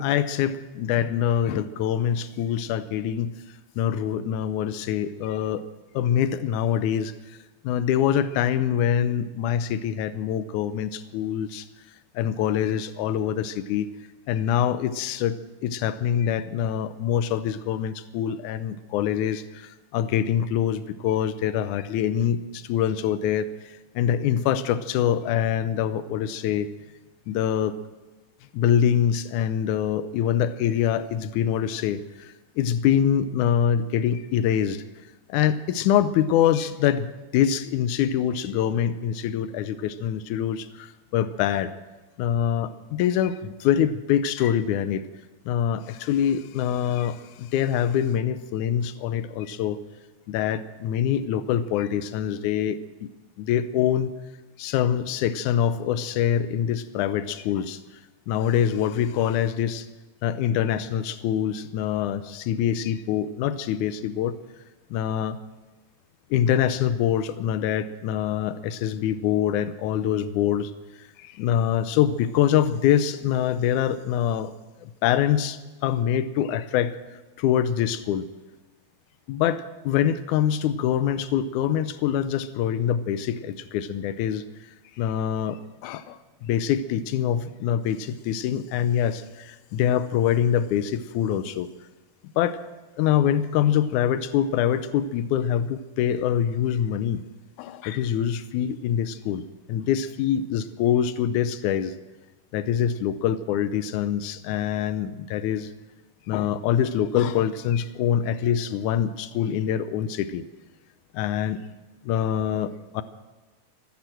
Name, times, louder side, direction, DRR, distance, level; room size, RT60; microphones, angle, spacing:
voice 1, 0.0-3.3 3.8-5.6 5.9-7.4 7.6-11.7 12.1-13.9 14.3-26.7 27.3-27.7 28.5-34.8 35.3-41.7 42.2-45.0 45.4-49.8 50.3-53.1 53.4-54.1 54.6-57.8 58.3-59.9 60.2-64.4 64.9-65.4 66.3-70.7 71.0-74.5 74.8-78.3 79.3-84.7 85.0-91.7 92.4-92.6 93.0-97.2 97.6-99.4 99.7-101.9 102.5-105.7 106.3-110.4 111.1-111.6 112.0-113.0, left 9 dB, 85° left, 13 dB, 1.7 m, -25 dB
14.5 x 13.0 x 7.7 m, 1.1 s
omnidirectional pair, 4.2 m